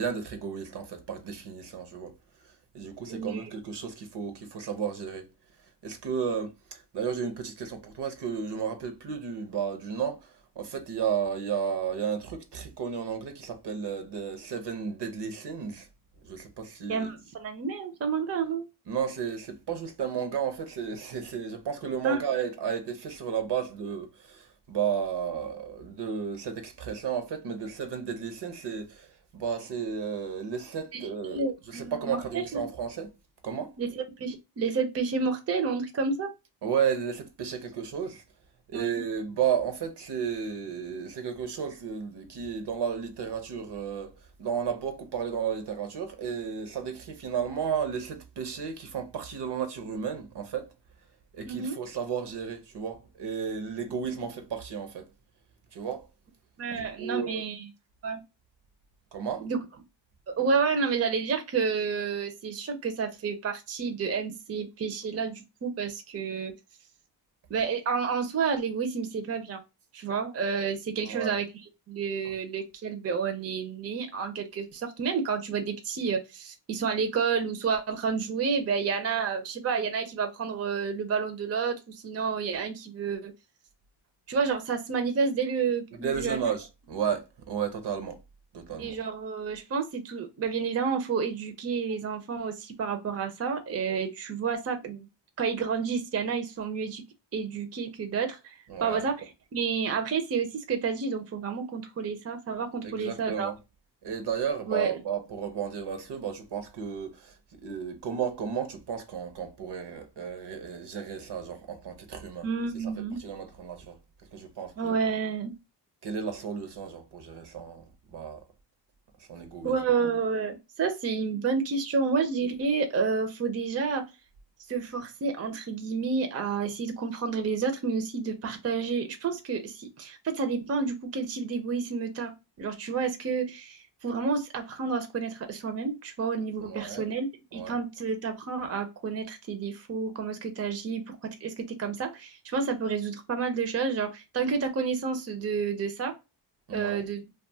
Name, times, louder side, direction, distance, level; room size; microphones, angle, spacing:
voice 1, 0.0-2.1 2.4-5.3 5.8-15.9 16.2-17.1 18.9-33.1 33.4-33.8 36.6-38.2 38.7-50.7 51.3-55.1 55.7-56.1 56.7-57.4 59.1-59.5 71.0-71.4 72.2-72.3 85.9-88.2 88.5-89.0 98.7-99.0 102.8-103.6 104.0-112.5 112.7-112.9 113.2-114.0 114.3-115.0 116.0-118.4 119.3-119.7 136.6-137.1 137.5-137.8 146.7-147.0, right 7 dB, 70° right, 0.7 m, -33 dB
voice 2, 3.1-3.4 16.9-18.6 22.0-22.2 30.9-32.4 33.8-36.3 38.7-39.0 51.4-51.8 56.6-57.7 58.0-58.2 59.4-59.6 60.3-66.5 67.5-69.6 69.9-71.5 71.9-83.3 84.3-86.4 88.8-95.1 95.4-97.0 97.3-98.5 98.8-99.2 99.5-103.5 104.7-104.9 112.4-113.2 114.8-115.5 119.6-124.0 124.7-132.3 132.6-146.1 146.7-147.2, right 5 dB, 35° right, 0.5 m, -30 dB
2.5 x 2.3 x 2.6 m
cardioid pair, 95°, 43 cm